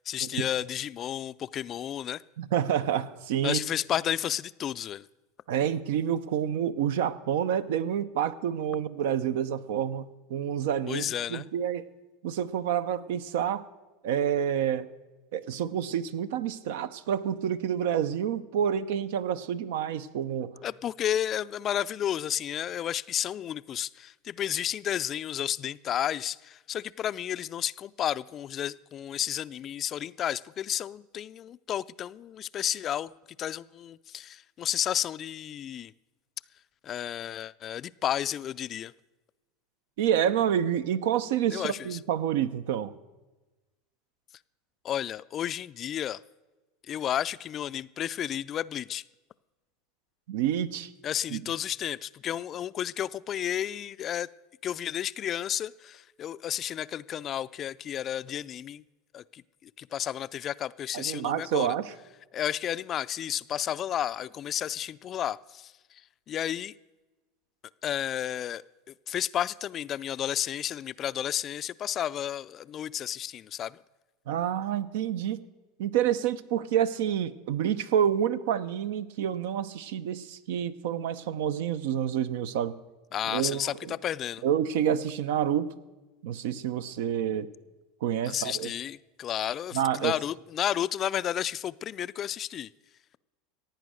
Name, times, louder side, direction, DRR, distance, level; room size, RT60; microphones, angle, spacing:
voice 1, 0.0-2.2 3.4-5.1 10.9-11.5 20.6-33.1 33.4-35.9 36.8-38.9 41.5-42.0 44.8-46.2 46.9-49.0 51.0-54.3 54.6-58.8 59.1-61.7 62.3-66.0 66.3-66.7 67.8-68.6 69.1-73.8 83.1-84.4 88.2-92.7, left 10 dB, 35° left, 17 dB, 0.3 m, -32 dB
voice 2, 2.4-3.6 5.5-11.9 12.2-13.7 14.0-14.9 15.3-20.5 40.0-42.9 50.3-50.9 51.3-51.4 60.9-61.9 74.3-75.4 75.8-82.7 83.3-84.0 84.4-85.7 86.2-87.5 88.0-88.7 89.7-90.1, right 9 dB, 75° right, 14 dB, 0.7 m, -28 dB
16.0 x 9.0 x 6.4 m, 1.1 s
supercardioid pair, 125°, 0 cm